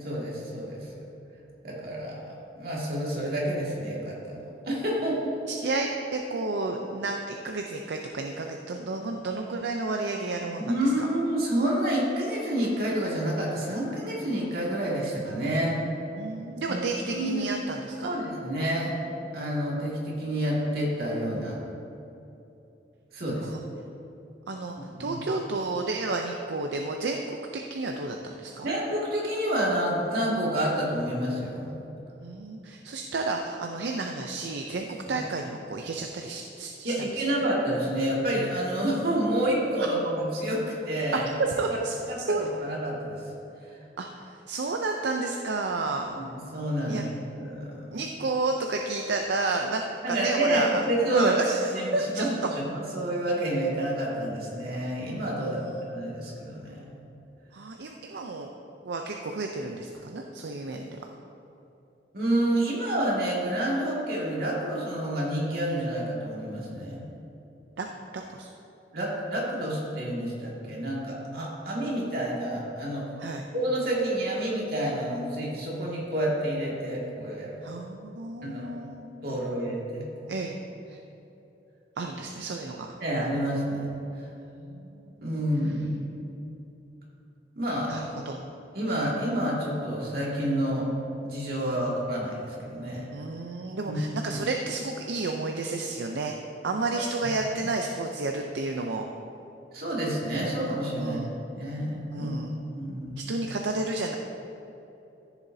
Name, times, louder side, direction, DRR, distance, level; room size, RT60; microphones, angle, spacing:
voice 1, 0.0-1.0 1.6-5.4 10.6-15.8 16.7-16.8 17.1-17.6 18.0-18.9 19.3-21.6 23.1-23.5 24.8-25.2 28.6-31.7 35.1-35.2 36.8-41.3 42.1-43.2 46.2-47.1 47.4-47.9 50.0-51.3 51.7-55.6 55.9-56.9 62.1-67.0 68.9-73.1 73.5-77.5 78.4-78.8 79.2-80.3 83.0-84.3 85.2-86.0 87.6-87.9 88.7-90.9 91.2-93.0 93.8-94.0 97.6-97.7 99.7-101.2 101.5-102.3 102.7-103.2, right 1 dB, 60° right, -5 dB, 2.1 m, -29 dB
voice 2, 5.5-10.7 16.1-18.1 23.4-23.6 24.5-24.7 25.0-28.7 32.2-37.2 41.1-42.0 42.3-42.4 44.0-46.2 46.9-47.0 47.9-50.9 51.1-52.2 55.6-55.8 57.5-58.5 58.8-61.0 67.8-67.9 68.1-68.5 73.2-73.4 77.6-79.1 80.3-80.6 80.9-81.0 82.0-83.0 84.3-85.0 87.9-88.5 91.8-91.9 93.1-96.3 96.6-99.1 101.0-101.3 102.1-102.5 103.2-104.2, right 3 dB, 75° right, 3 dB, 0.5 m, -31 dB
14.0 x 7.1 x 2.7 m, 3.0 s
head